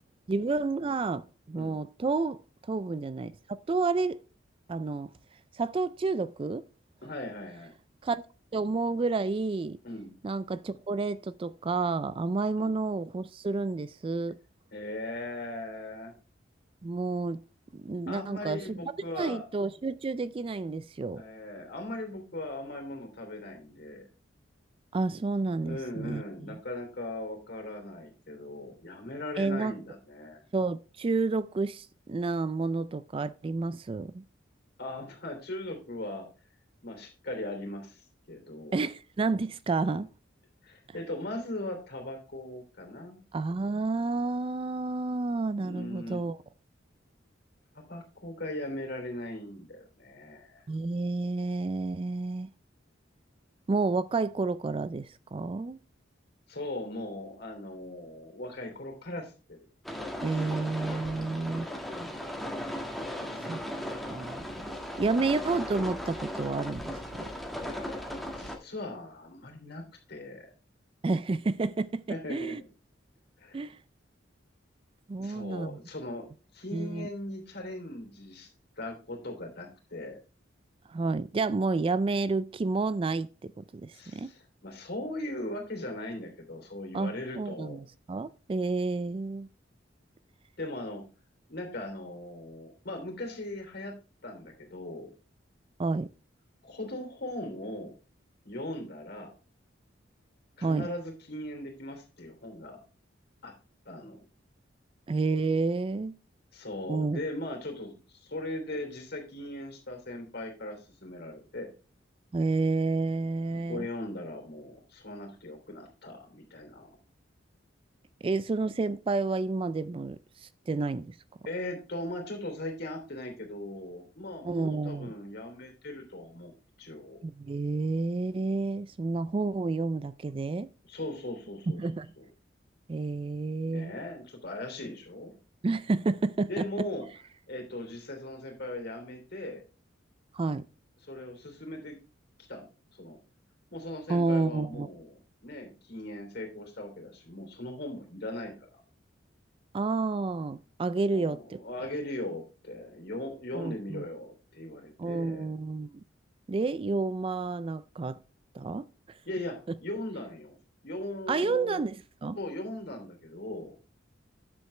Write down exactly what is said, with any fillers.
自分がうん。もう糖糖分じゃない、砂糖あれ、あの、砂糖中毒はいはいはい。かって思うぐらい、うん。なんかチョコレートとか甘いもうん。のを欲するんです。えもう、ー、あんまなんか、し食り僕べないは、と集中できないんですよ。えー、あんまり僕は甘いもの食べないんで、あ、そうなんうですね。んうん、なかなかわからないけど、やめられえ、なんか、ないんだね。そう、中毒しなものとかあります？あ、まあ中毒は、まあしっかりありますけど、何ですか？えっと、まずはタバコかな。ああー、うなるほん、ど。タバコがやめられないんだよね。ええ、もう若い頃からですか？そう、もう、あの、若い頃から吸ってる。ええ、そっか。やめようと思ったことはあるんですか？ 実はあんまりなくて、そうなそう、んその、禁ね。煙にチャレンジしたことがなくて、はい。じゃあもうやめる気もないってことですね。まあそういうわけじゃないんだけど、そう言わあ、れるそうなんでと。すか？ええ、でもあの、なんかあの、まあ昔流行ったんだけど、はい。この本を読んだら必はい。ず禁煙できますっていう本があったの。ええ、そう。うん。で、まあちょっとそれで実際禁煙した先輩から勧められて、これええ、読んだらもう吸わなくてよくなったみたいな。えーその先輩は今でも吸ってないんですか？えーっと、まあちょっと最近会ってないけど、まあうもう多ん。分やめてるとは思う、一応。ええ、そんな本を読むだけで？そうそうそうそうそうそう。ええ、ねえ、ちょっと怪しいでしょ。でも、えーっと、実際その先輩はやめて、はい。それを進めてきたの。その、もうそのあ先輩はあ。もうね、禁煙成功したわけだし、もうその本もいらないから、ああ、あげるよってこうん、あげとです。るよって、よ、読んでみろうん。よって言われて、うん。で、読まなかった？いやいや、読んだんよ。読あ、読んだんん、ですか？そう、読んだんだけど、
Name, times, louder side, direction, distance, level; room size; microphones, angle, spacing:
voice 1, 0.3-4.2 4.7-5.1 5.5-6.6 8.0-8.2 8.5-9.8 10.2-14.4 16.8-17.4 17.7-18.8 19.2-21.2 24.9-26.2 26.5-26.6 29.4-29.8 30.5-34.2 38.7-40.1 43.3-46.4 50.7-52.5 53.7-55.8 60.2-61.7 62.0-62.1 63.4-63.6 64.1-64.7 65.0-67.4 71.0-72.6 73.5-73.8 75.1-75.8 76.7-77.1 80.9-84.3 86.9-89.5 95.8-96.1 100.6-100.9 105.1-106.1 106.9-107.2 112.3-113.9 118.2-121.2 124.4-125.1 127.2-130.7 131.8-132.1 132.9-133.9 135.6-136.7 140.3-140.6 144.1-144.9 149.7-151.6 153.5-154.0 155.0-156.0 156.5-158.2 158.5-159.2 161.3-162.4, right 3 dB, 30° right, 0.3 m, -30 dB
voice 2, 7.0-7.7 9.8-10.1 12.6-12.7 14.7-16.1 18.1-19.4 21.2-24.0 25.6-30.4 34.8-36.3 36.8-38.8 40.6-43.2 45.6-46.2 47.7-50.7 56.5-59.6 61.1-61.5 67.2-70.5 72.1-72.6 73.4-73.6 75.2-76.3 76.5-78.5 78.8-80.2 83.9-87.8 90.6-91.0 91.5-94.0 94.2-95.1 96.6-97.9 98.4-99.3 100.6-102.8 103.4-103.6 103.8-104.2 106.5-111.7 113.5-116.9 121.4-126.5 126.8-127.2 130.8-131.8 132.2-132.3 133.6-135.3 136.5-137.1 137.5-139.6 141.0-142.0 142.5-142.7 142.9-143.2 143.7-148.7 151.0-155.5 159.2-160.6 160.8-161.8 162.3-163.8, left 1 dB, 55° left, 3.2 m, -39 dB
sound 1, 59.8-68.6, left 1 dB, ahead, 1.6 m, -37 dB
9.6 x 7.8 x 3.3 m
head